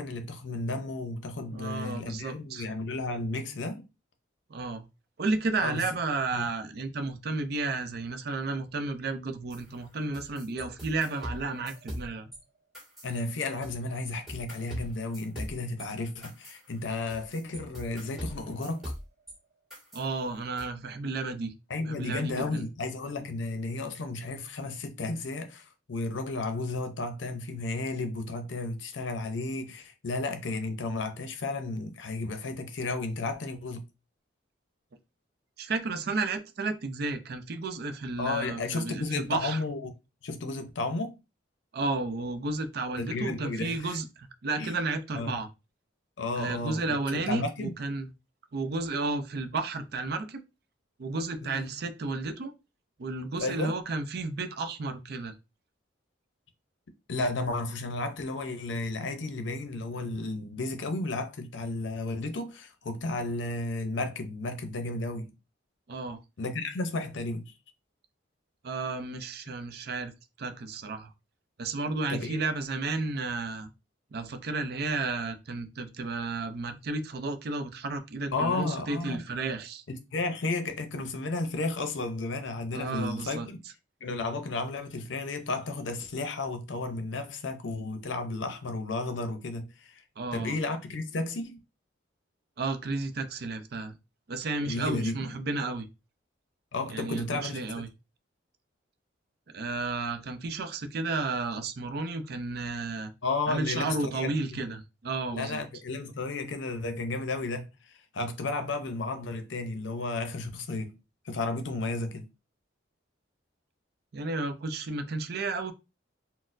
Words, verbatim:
اللي بتاخد من دمه وتاخد آه، اه الأجزاء بالظبط. ويعملوا لها الميكس ده. اه قول لي كده اه على بس لعبة انت مهتم بيها، زي مثلا انا مهتم بلعبة جود فور، انت مهتم مثلا بيها وفي لعبة معلقة معاك في دماغك؟ أنا في ألعاب زمان عايز أحكي لك عليها جامدة أوي، أنت كده هتبقى عارفها. أنت فاكر إزاي تخنق جارك؟ اه انا بحب اللعبة دي، بحب ايوه دي اللعبة دي جامده جدا. قوي، عايز اقول لك ان ان هي اصلا مش عارف خمس ست اجزاء. والراجل العجوز دوت تقعد تعمل فيه مقالب وتقعد تعمل تشتغل عليه. لا لا ك- يعني انت لو ما لعبتهاش فعلا هيبقى فايتك كتير قوي. انت لعبت تاني جزء؟ مش فاكر، بس انا لعبت ثلاث اجزاء، كان في جزء في اه ال- شفت في في الجزء بتاع البحر. امه؟ شفت الجزء بتاع امه؟ اه وجزء بتاع ده والدته، جامد وكان قوي ده. في جزء. لا كده انا لعبت اه اربعة. اه آه، الجزء اه والجزء بتاع الاولاني المركب. وكان، وجزء اه في البحر بتاع المركب، وجزء بتاع مم. الست والدته، والجزء اللي هو ايوه. كان فيه في بيت احمر كده. لا ده ما اعرفوش، انا لعبت اللي هو ال- العادي اللي باين اللي هو البيزك قوي، ولعبت بتاع ال- والدته وبتاع ال- المركب. المركب ده جامد قوي. اه ده كان احدث واحد تقريبا. آه، مش مش عارف، مش متأكد الصراحة. بس برضو يعني طب في ايه؟ لعبة زمان، آه لو فاكرها، اللي هي كانت بتبقى مركبة فضاء كده وبتحرك ايدك بالماوس اه وتقتل اه الفراخ. الفراخ، هي ك- كانوا مسمينها الفراخ اصلا زمان عندنا في اه السايبر. بالظبط. كانوا بيلعبوها، كانوا بيلعبوا لعبه الفراخ دي، بتقعد تاخد اسلحه وتطور من نفسك وتلعب بالاحمر والاخضر وكده. طب ايه، اه لعبت كريس تاكسي؟ اه كريزي تاكسي لعبتها، بس يعني مش قوي، جميله دي. مش من محبينها قوي. اه كنت يعني كنت ما بتلعب كانتش انا ليا شخصيه. قوي. آه كان في شخص كده اسمراني، وكان آه اه عامل اللي لابس شعره طويل طاقية. كده، اه لا لا انت بالظبط. كلمت طاقية كده، ده كان جامد قوي ده. انا كنت بلعب بقى بالمعضل التاني اللي هو اخر شخصيه، كانت عربيته مميزه كده. يعني ما كنتش ما كانش ليا قوي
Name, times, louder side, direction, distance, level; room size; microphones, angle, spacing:
voice 1, 0.0-3.9 5.6-5.8 6.3-6.5 13.0-18.9 21.7-33.8 38.2-39.9 40.2-41.2 43.0-44.0 44.6-44.7 45.1-45.4 46.2-46.8 47.3-47.7 51.4-51.7 53.4-53.8 57.1-65.3 66.4-67.5 72.1-72.4 78.3-79.2 79.9-83.6 84.0-89.9 90.3-91.6 94.6-95.3 96.7-97.8 103.2-104.6 105.3-111.0 111.2-112.3, left 2 dB, 70° left, 0.6 m, -33 dB
voice 2, 1.5-2.7 4.5-4.8 5.2-12.3 19.9-21.5 21.8-22.7 35.6-39.6 41.7-45.5 46.4-48.1 48.5-50.4 51.0-52.5 53.0-55.3 65.9-66.2 68.6-70.1 70.4-71.1 71.6-73.7 74.1-79.8 82.7-83.5 90.2-90.6 92.6-94.0 94.3-95.9 96.9-97.9 99.5-103.1 103.5-105.6 114.1-115.7, right 3 dB, 55° right, 0.4 m, -32 dB
sound 1, 9.5-12.4 12.7-13.8 14.1-19.4 19.7-20.7, equal, ahead, 1.7 m, -42 dB
4.1 x 2.0 x 2.5 m
head